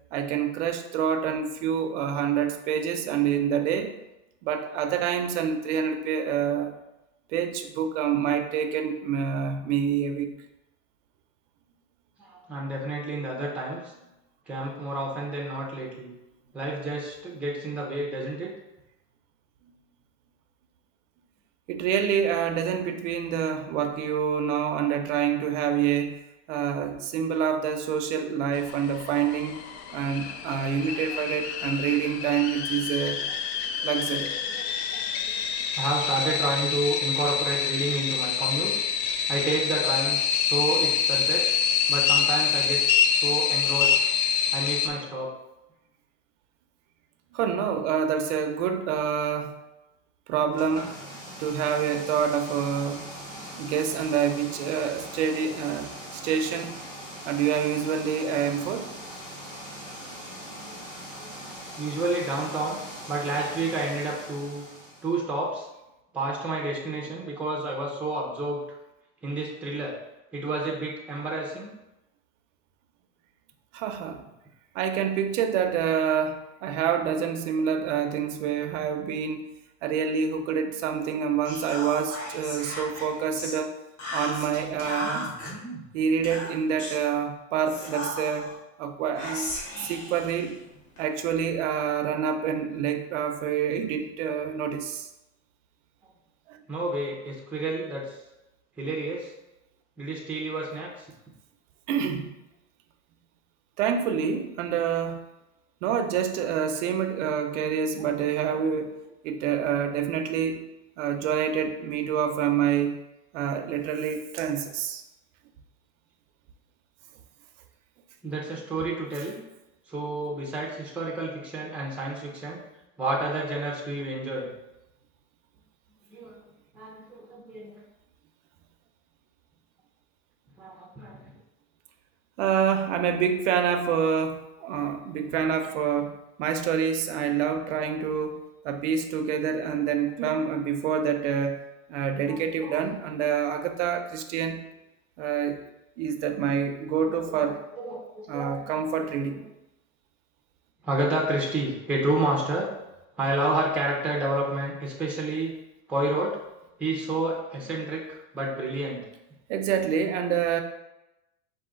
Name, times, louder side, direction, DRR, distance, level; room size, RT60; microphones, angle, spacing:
voice 1, 0.1-3.9 4.4-6.8 7.3-10.3 21.7-26.2 26.5-29.6 29.9-33.2 33.8-34.3 47.3-49.6 50.3-51.0 51.4-53.1 53.6-56.8 57.3-58.9 73.7-74.2 74.7-79.5 79.8-83.8 84.1-85.3 85.9-88.5 88.8-90.6 91.0-95.1 96.5-96.6 101.9-102.3 103.8-105.2 105.8-108.9 109.2-110.6 111.0-113.0 113.3-115.0 132.4-136.1 136.4-141.6 141.9-144.6 145.2-145.6 146.0-147.6 148.3-149.4 159.5-160.6, right 8 dB, 90° right, 7 dB, 0.6 m, -27 dB
voice 2, 12.2-13.9 14.5-16.1 16.5-18.5 30.5-31.0 33.7-33.9 34.5-34.6 34.9-35.2 35.8-38.7 39.3-41.5 41.9-42.8 43.1-44.1 44.5-45.3 60.7-60.8 61.1-62.8 63.1-64.6 65.0-65.7 66.1-68.6 69.2-69.9 70.3-71.7 85.0-85.8 96.7-98.2 98.8-99.3 100.0-101.1 118.2-119.4 119.9-122.6 123.0-124.5 126.1-126.4 126.7-127.7 130.6-131.3 137.5-137.6 142.2-142.8 147.0-148.6 149.3-149.4 150.8-152.7 153.2-155.5 155.9-156.4 156.8-159.1, right 2 dB, 5° right, -3 dB, 0.5 m, -30 dB
sound 1, 28.5-44.9, left 7 dB, 65° left, 0.5 m, -26 dB
sound 2, 50.5-65.2, equal, 10° left, 1.0 m, -41 dB
Whispering, 81.5-83.6 84.0-85.5 86.2-87.1 87.7-88.6 89.2-91.0, left 1 dB, 45° left, 1.4 m, -36 dB
4.8 x 2.7 x 3.7 m, 0.94 s
supercardioid pair, 165°, 35 cm